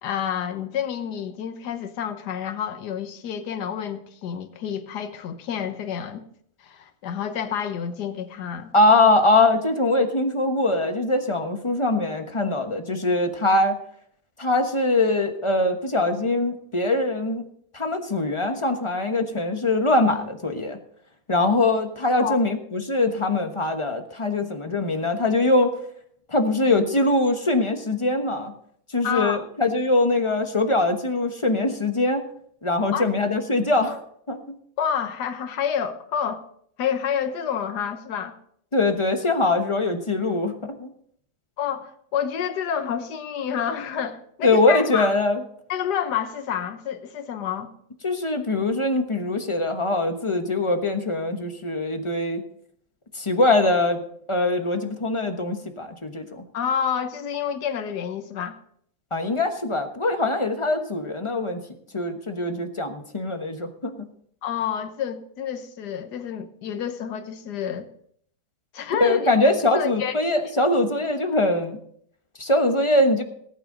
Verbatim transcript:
啊，你证明你已经开始上传，然后有一些电脑问题，你可以拍图片这个样子，然后再发邮件给他。啊啊，这种我也听说过的，就是在小红书上面看到的，就是他他是呃不小心别人他们组员上传一个全是乱码的作业，然后他要证明不是他们发的，他就怎么证明呢？他就用他不是有记录睡眠时间嘛，就是他就用那个手表的记录睡眠时间，然后证明他在睡觉。哇，还还还有哦，还有还有这种哈，是吧？对对，幸好这种有记录。哦，我觉得这种好幸运哈。那对，个我也觉乱码，得，那个乱码是啥？是是什么？就是比如说你比如写的好好的字，结果变成就是一堆奇怪的呃逻辑不通的东西吧，就是这种。哦，就是因为电脑的原因是吧？啊，应该是吧？不过好像也是他的组员的问题，就这就就讲不清了那种。哦，这真的是，就是有的时候就是对，感觉小组作业，小组作业就很，小组作业你就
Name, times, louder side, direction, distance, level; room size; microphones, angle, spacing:
voice 1, 0.0-6.3 6.6-8.7 22.2-22.4 29.0-29.5 32.9-33.1 34.8-36.5 36.8-38.4 41.6-45.1 45.7-47.7 56.5-58.6 64.4-67.9 68.7-69.3 69.7-70.2, left 8 dB, 75° left, 1.6 m, -29 dB
voice 2, 8.7-13.8 14.4-17.4 17.7-20.8 21.3-25.8 26.3-28.5 28.9-32.2 32.6-34.0 34.3-34.4 38.7-40.9 44.4-45.4 48.0-52.4 53.1-54.0 54.3-56.4 59.1-61.6 61.9-63.9 69.0-71.8 72.4-73.2, left 2 dB, 20° left, 1.0 m, -22 dB
19.5 x 9.0 x 3.8 m
omnidirectional pair, 1.8 m